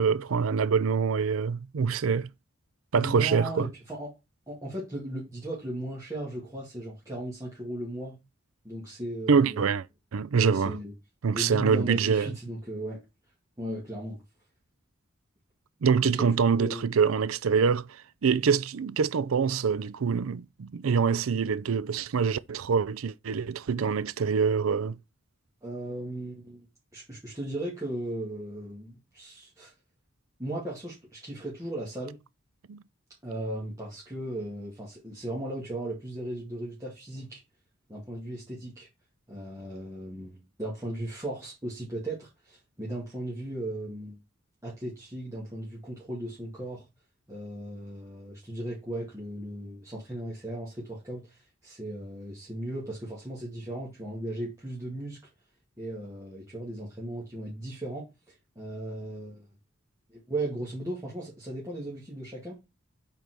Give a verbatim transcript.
euh, prendre un abonnement et euh, où c'est pas trop cher, Non, et quoi. puis, enfin, en, en- en fait, le, le- dis-toi que le moins cher, je crois, c'est genre quarante-cinq euros le mois. Donc c'est Ok, euh, ouais, je ouais, vois. c'est Donc il est c'est un beaucoup autre dans notre budget. budget, donc euh, ouais, ouais, ouais, clairement. Donc tu te Et contentes des euh, trucs euh, en extérieur. Et qu'est-ce que tu- qu'est-ce que t'en penses euh, du coup, euh, ayant essayé les deux? Parce que moi j'ai jamais trop utilisé les trucs en extérieur. euh. euh, je, je- je te dirais que euh, moi, perso, je, je kifferais toujours la salle. Euh, parce que euh, enfin, c'est c'est vraiment là où tu vas avoir le plus de, résu- de résultats physiques, d'un point de vue esthétique, euh, d'un point de vue force aussi peut-être, mais d'un point de vue euh, athlétique, d'un point de vue contrôle de son corps, euh, je te dirais que, ouais, que le, le- s'entraîner en extérieur, en street workout, c'est euh, c'est mieux parce que forcément c'est différent, tu vas engager plus de muscles et, euh, et tu vas avoir des entraînements qui vont être différents. Euh, et ouais, grosso modo, franchement, ça ça dépend des objectifs de chacun.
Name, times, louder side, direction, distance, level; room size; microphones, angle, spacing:
voice 1, 0.0-2.3 2.9-3.7 9.3-9.8 10.1-10.8 11.2-12.3 15.8-25.0 32.7-32.8, right 6 dB, 90° right, 0.5 m, -25 dB
voice 2, 2.9-4.1 4.5-8.2 8.6-9.7 10.3-10.9 11.3-13.0 13.6-14.2 16.0-16.3 16.5-16.8 25.6-26.7 26.9-29.7 30.4-32.2 33.2-37.4 37.9-38.9 39.3-44.2 44.6-46.8 47.3-55.2 55.8-59.4 60.1-62.6, right 1 dB, 15° right, 2.2 m, -36 dB
5.3 x 4.4 x 6.2 m
head